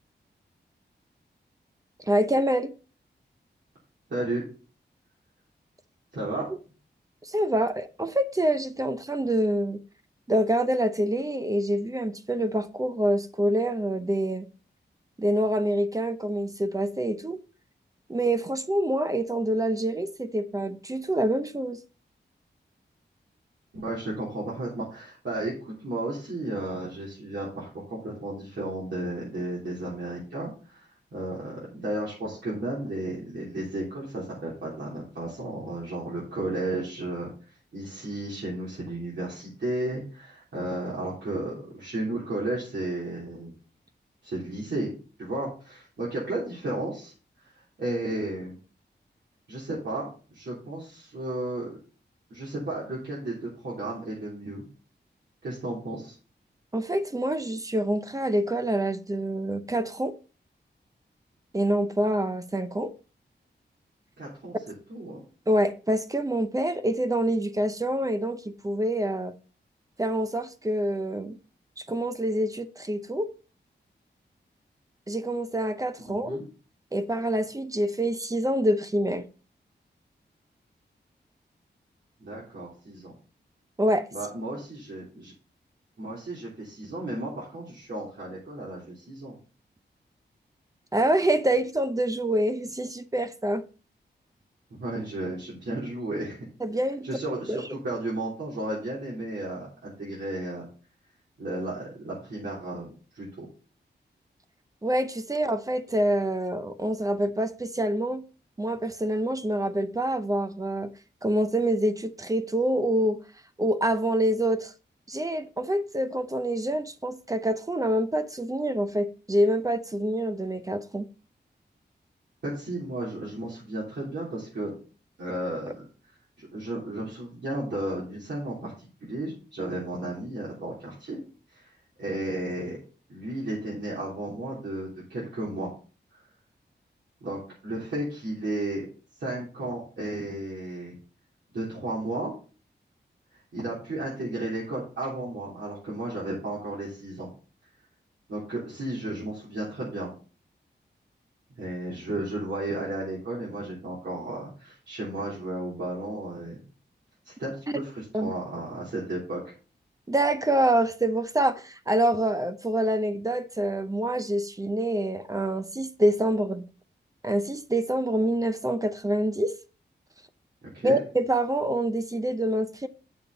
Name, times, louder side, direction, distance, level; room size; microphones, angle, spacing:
voice 1, 2.0-2.7 7.2-9.8 10.3-14.4 15.2-17.4 18.1-21.8 56.7-60.1 61.5-62.9 65.5-69.3 70.0-71.4 71.8-73.3 75.1-76.4 76.9-79.3 83.8-84.1 90.9-93.6 96.6-97.1 97.5-97.7 104.8-108.2 108.6-110.9 111.2-113.2 113.6-114.7 115.1-121.1 157.7-157.8 158.1-158.3 160.1-166.6 167.2-169.5 170.8-172.9, right 1 dB, 20° right, 0.6 m, -26 dB
voice 2, 4.1-4.4 6.1-6.5 23.7-37.3 37.7-43.5 44.2-44.9 45.2-47.1 47.4-48.6 49.5-51.8 52.3-54.6 55.4-56.1 64.2-64.6 64.9-65.2 76.1-76.5 82.2-83.1 84.1-85.3 86.0-89.4 94.7-96.4 97.0-100.6 101.4-103.5 122.4-124.7 125.2-125.7 126.4-131.2 131.5-131.7 132.0-132.8 133.1-135.7 136.1-136.2 137.2-138.9 139.2-140.9 141.5-142.3 143.5-147.3 148.3-150.1 151.6-156.6 157.2-159.4 170.6-171.0, right 1 dB, 70° right, 3.3 m, -33 dB
8.9 x 6.9 x 3.9 m
wide cardioid pair, 150°, 18 cm